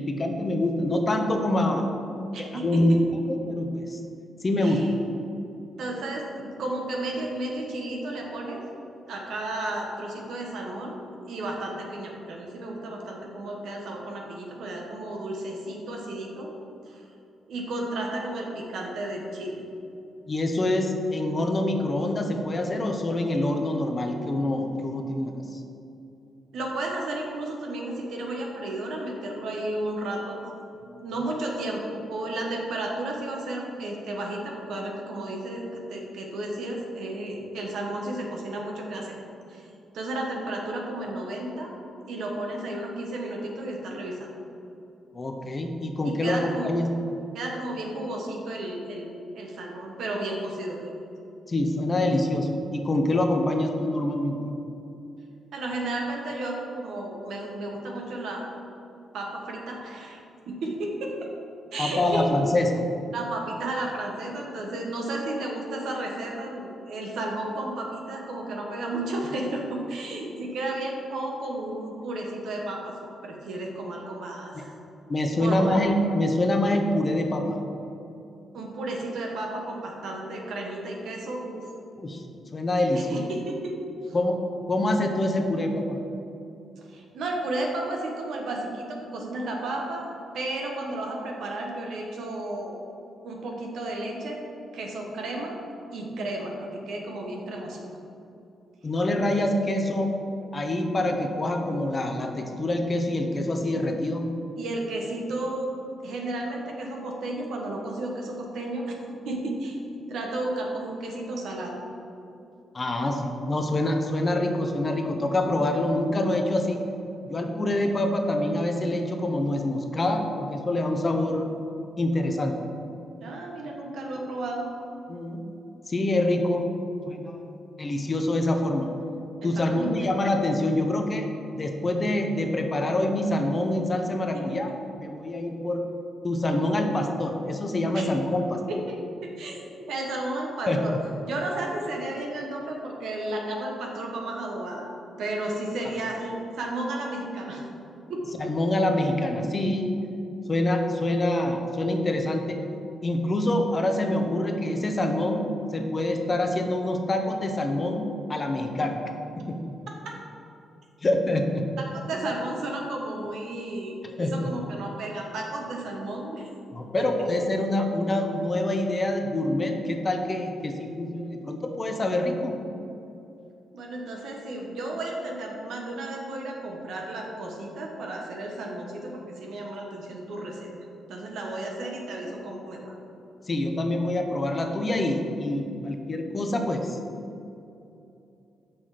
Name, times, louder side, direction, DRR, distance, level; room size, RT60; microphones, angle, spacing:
voice 1, 0.0-1.9 2.4-3.0 3.3-4.0 4.4-4.8 20.3-25.6 30.9-31.0 45.1-46.9 51.5-54.5 61.8-62.8 74.5-74.6 75.1-77.6 82.0-82.2 82.5-83.2 84.1-84.4 84.7-86.0 98.8-100.1 100.5-104.3 112.7-116.8 117.2-121.5 122.0-122.6 125.1-125.4 125.9-126.7 127.1-127.4 127.8-128.9 129.4-131.3 131.5-134.7 135.0-135.8 136.2-138.6 140.7-141.0 148.4-150.0 150.5-152.6 153.0-159.7 161.0-161.7 164.2-164.5 166.7-172.6 183.5-187.0, left 1 dB, 35° left, 4 dB, 0.8 m, -26 dB
voice 2, 2.3-3.0 4.6-4.9 5.8-8.6 9.1-11.0 11.3-16.5 16.9-17.1 17.5-19.6 26.5-30.5 31.0-39.1 39.5-39.7 39.9-41.7 42.1-44.3 46.0-46.7 47.3-50.9 55.5-58.4 59.1-60.2 60.5-61.3 61.7-62.2 63.1-72.9 73.2-74.7 75.4-75.8 78.5-81.6 82.9-84.2 86.9-90.1 90.3-92.8 93.2-94.4 94.7-95.6 95.9-97.8 104.6-105.7 106.0-108.9 109.2-109.7 110.1-111.8 123.2-124.7 129.7-129.9 137.9-138.0 138.7-139.0 139.2-139.6 139.9-140.9 141.3-144.8 145.2-147.6 148.1-148.3 161.8-164.0 164.3-166.5 173.7-180.7 181.1-182.9, right 1 dB, 80° right, 0 dB, 1.2 m, -33 dB
6.0 x 5.9 x 4.9 m, 2.7 s
cardioid pair, 90°, 0 cm